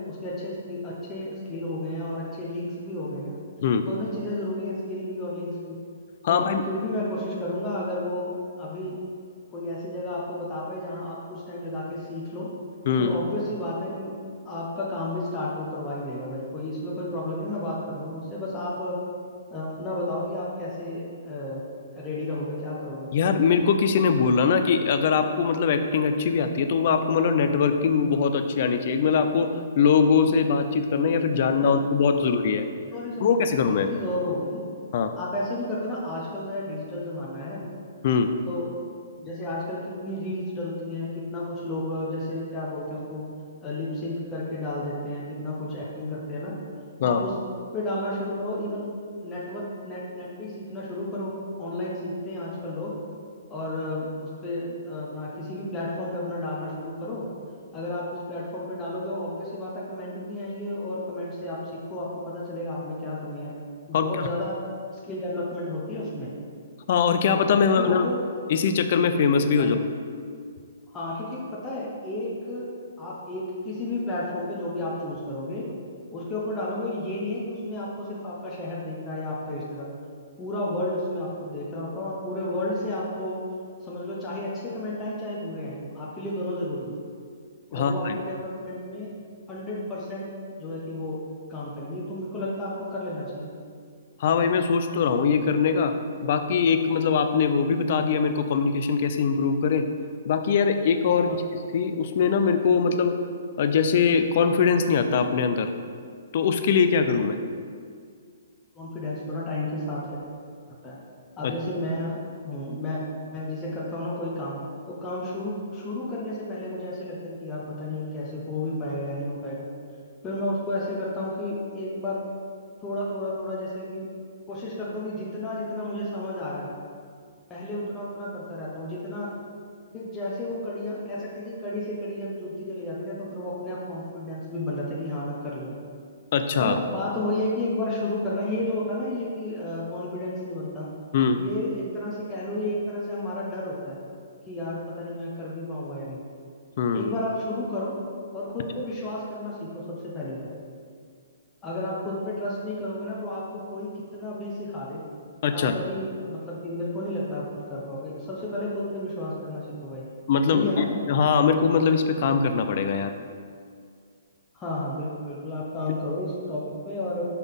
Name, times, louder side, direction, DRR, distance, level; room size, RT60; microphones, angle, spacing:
voice 1, 0.1-3.3 3.8-5.7 6.3-9.0 9.5-12.5 13.0-14.2 14.4-19.0 19.5-21.6 21.9-23.1 31.6-31.7 32.2-32.3 32.9-33.5 33.9-34.6 35.2-37.7 38.5-38.6 39.2-43.2 43.6-46.5 47.0-47.3 47.7-48.9 49.2-51.3 51.6-53.0 53.5-57.3 57.7-63.5 63.9-64.5 65.0-66.3 67.8-68.2 70.9-72.6 73.0-75.6 76.1-79.9 80.4-83.4 83.8-87.0 87.7-89.1 89.5-91.2 91.5-93.5 101.3-101.4 108.7-110.2 110.8-111.0 111.4-112.2 112.4-113.0 113.3-114.6 114.9-119.6 120.2-122.2 122.8-124.1 124.5-126.7 127.5-129.3 129.9-135.7 136.6-140.9 141.3-144.0 144.5-146.2 146.9-147.9 148.3-150.5 151.6-155.0 155.5-157.4 157.7-160.0 160.5-160.8 164.5-167.3, left 1 dB, 10° left, -7 dB, 0.7 m, -32 dB
voice 2, 6.2-6.6 12.9-13.2 23.1-29.5 29.8-32.6 33.2-33.9 34.9-35.1 38.0-38.3 47.0-47.2 63.9-64.3 66.9-68.1 68.5-69.8 87.7-88.2 94.2-95.9 96.2-99.8 100.3-101.3 101.7-103.1 103.6-105.7 106.3-107.4 111.4-111.5 136.3-136.8 141.1-141.4 146.8-147.1 155.4-155.8 160.3-163.1, left 6 dB, 40° left, 8 dB, 0.4 m, -22 dB
6.1 x 5.5 x 3.6 m, 2.1 s
hypercardioid pair, 170°, 0 cm